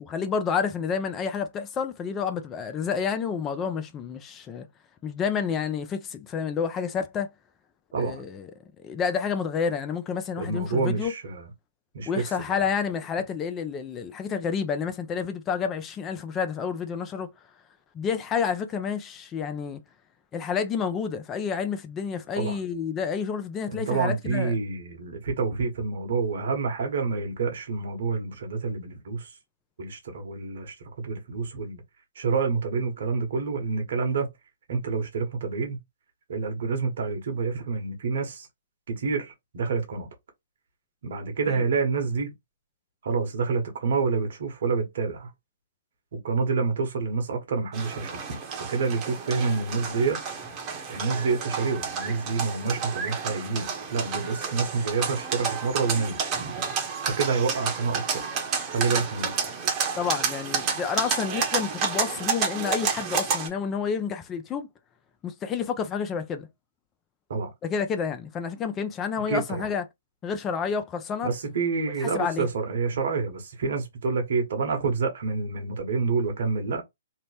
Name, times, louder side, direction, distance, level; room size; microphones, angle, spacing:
voice 1, 0.0-4.6 5.0-7.3 8.0-8.5 8.8-11.1 12.1-17.3 17.9-19.8 20.3-24.5 41.5-41.6 60.0-64.7 65.2-66.5 67.6-69.8 70.2-71.3 72.0-72.5, left 6 dB, 20° left, 0.4 m, -29 dB
voice 2, 10.4-11.5 11.9-12.6 22.4-22.6 23.7-29.3 29.8-31.8 32.1-34.3 34.7-35.8 36.3-38.5 38.9-40.1 41.0-42.3 43.0-45.3 46.1-50.2 50.9-56.2 57.1-58.2 58.7-59.3 67.3-67.5 69.3-69.7 71.2-76.8, right 4 dB, 60° right, 1.1 m, -28 dB
sound 1, 47.7-63.5, right 6 dB, 25° right, 0.9 m, -30 dB
2.8 x 2.0 x 3.3 m
hypercardioid pair, 140°, 0 cm